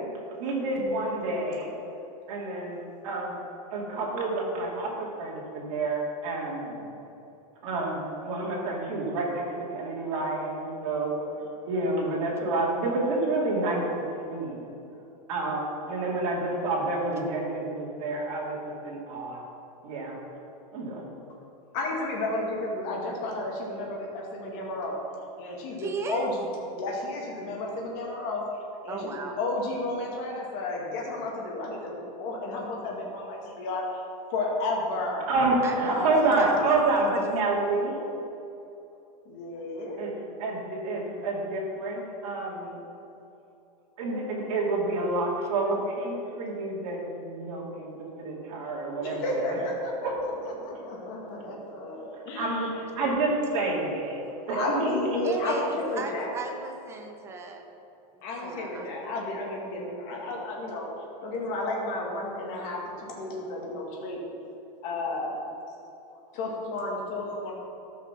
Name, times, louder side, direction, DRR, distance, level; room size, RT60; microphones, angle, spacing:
voice 1, 0.4-1.7 2.3-3.4 3.7-6.8 7.6-11.1 11.6-14.6 15.3-18.6 18.8-19.4 19.8-20.2 20.7-21.1 35.3-38.0 40.0-40.1 40.4-42.8 44.0-49.6 50.0-50.1 52.3-54.2 54.5-54.8, right 2 dB, 50° right, -4 dB, 2.9 m, -28 dB
voice 2, 21.7-25.0 25.4-26.4 26.7-28.4 28.8-34.0 34.3-35.3 35.8-36.7 39.3-40.0 49.0-52.7 54.4-56.3 58.2-60.9 61.2-64.2 64.8-65.4 66.3-67.5, left 2 dB, 35° left, -2 dB, 2.2 m, -32 dB
voice 3, 25.8-26.3 28.9-29.4 35.6-36.1 36.4-37.0 55.2-57.6 58.4-58.9, right 3 dB, 10° right, 3 dB, 0.6 m, -35 dB
13.5 x 5.9 x 6.0 m, 2.8 s
supercardioid pair, 180°, 21 cm